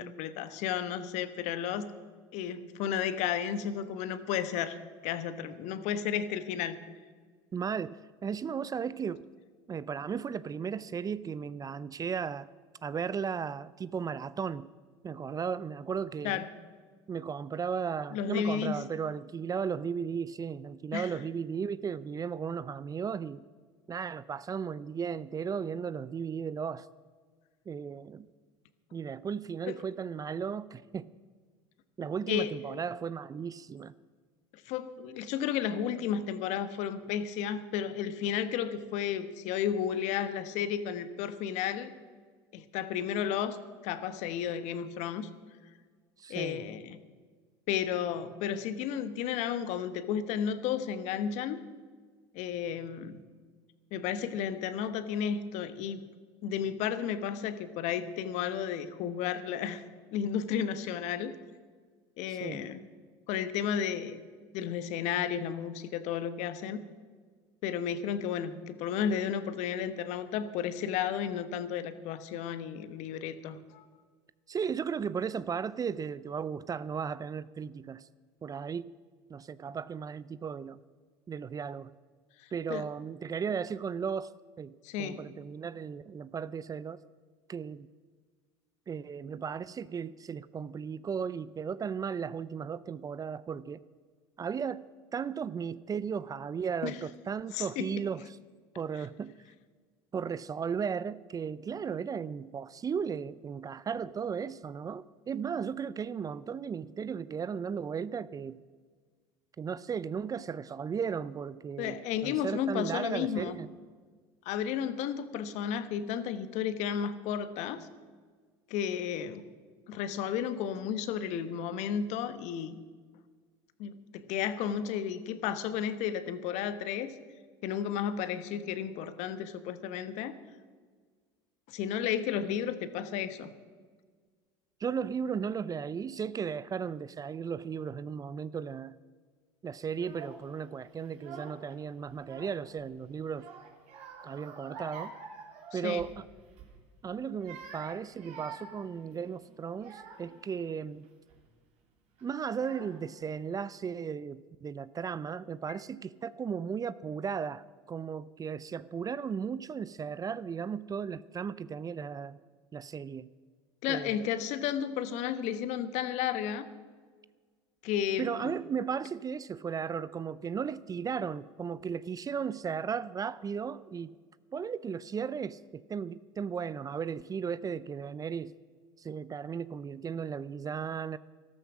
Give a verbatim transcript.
interpretación, no sé, pero Lost eh, fue una decadencia, fue como no puede ser que haya ter- no puede ser este el final. Mal. Encima vos sabés que eh, para mí fue la primera serie que me enganché a, a verla tipo maratón. Me acordaba, me acuerdo que Claro, me compraba, los no me compraba, D V Ds. pero alquilaba los D V Ds, sí, alquilaba los D V Ds, viste, vivíamos con unos amigos y nada, nos pasábamos el día entero viendo los D V D de Lost. Eh, y después el final fue tan malo que la última Eh, temporada fue malísima. fue, yo creo que las últimas temporadas fueron pésimas, pero el final creo que fue, si hoy googleas la serie con el peor final, está primero Lost, capaz seguido de Game of Thrones. Sí. Eh, pero, pero sí tienen, tienen algo en común, te cuesta, no todos se enganchan. Eh, Me parece que la internauta tiene esto y de mi parte me pasa que por ahí tengo algo de juzgar la, la industria nacional Sí. eh, con el tema de, de los escenarios, la música, todo lo que hacen. Pero me dijeron que bueno, que por lo menos le dé una oportunidad a la internauta por ese lado y no tanto de la actuación y el libreto. Sí, yo creo que por esa parte te, te va a gustar, no vas a tener críticas. Por ahí, no sé, capaz que más el tipo de, lo- de los diálogos. Pero Pero mm, te quería decir con Lost, eh, como para sí, terminar el- la parte esa de Lost, que eh, me parece que se les complicó y quedó tan mal las últimas dos temporadas porque había tantos misterios abiertos, tantos hilos sí. por, por resolver, que claro, era imposible encajar todo eso, ¿no? Es más, yo creo que hay un montón de misterios que quedaron dando vuelta que, que no sé, que nunca se resolvieron, porque En al Game of ser Thrones tan pasó lo larga la serie, mismo. Abrieron tantos personajes y tantas historias que eran más cortas que resolvieron como muy sobre el momento y te quedas con muchas... ¿Y qué pasó con este de la temporada tres? Que nunca más apareció y que era importante supuestamente. Si no leíste los libros te pasa eso. yo los libros no los leí, sé que dejaron de seguir los libros en un momento la, la serie, pero por una cuestión de que ya no tenían más material, o sea, los libros habían cortado, pero Sí. a, a mí lo que me parece que pasó con Game of Thrones es que más allá del desenlace de, de la trama, me parece que está como muy apurada, como que se apuraron mucho en cerrar, digamos, todas las tramas que tenía la, la serie. Claro, es que Eh, hace tantos personajes le hicieron tan larga pero a mí que... me parece que ese fue el error, como que no les tiraron, como que le quisieron cerrar rápido y ponerle que los cierres estén, estén buenos. A ver, el giro este de que Daenerys se termine convirtiendo en la villana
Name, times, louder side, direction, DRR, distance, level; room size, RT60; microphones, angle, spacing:
voice 1, 0.0-1.9 2.3-4.8 5.0-6.8 16.2-16.4 18.1-18.8 20.9-21.1 29.7-29.8 32.3-32.5 34.7-41.9 42.5-43.6 43.8-45.3 46.3-47.0 47.7-51.6 52.3-53.2 53.9-56.0 56.4-59.8 60.1-61.3 62.2-62.8 63.3-64.2 64.5-66.8 67.6-73.8 82.7-82.8 84.8-85.2 96.8-97.0 97.5-97.9 111.8-113.5 114.4-117.9 118.7-119.4 119.9-122.8 123.8-127.1 127.6-130.3 131.7-133.5 145.7-146.0 163.8-166.7 167.8-168.5, left 8 dB, 65° left, 12 dB, 1.1 m, -33 dB
voice 2, 7.5-9.3 9.7-12.5 12.8-14.7 15.0-16.4 17.1-23.4 23.9-26.9 27.7-28.3 28.9-31.1 32.0-34.0 46.2-46.6 62.3-62.6 74.5-78.1 78.4-78.9 79.3-80.8 81.3-81.9 82.5-84.3 84.6-87.0 87.5-87.9 88.9-93.8 94.4-98.3 98.8-99.4 100.1-108.6 109.6-113.7 134.8-139.0 139.6-143.5 144.2-145.1 145.7-146.2 147.0-151.1 152.2-162.4 162.7-163.3 163.9-164.3 168.2-174.1 174.5-178.5 179.0-181.2, right 6 dB, 30° right, 18 dB, 0.5 m, -35 dB
Child speech kid speaking / Crying sobbing, 139.9-140.4 141.1-141.7 142.1-142.9 143.3-146.2 146.5-146.8 147.3-150.4 151.0-151.4 152.2-152.3 152.5-153.2, right 6 dB, 60° right, 2.8 m, -47 dB
13.5 x 13.0 x 6.1 m, 1.5 s
hypercardioid pair, 80°, 13 cm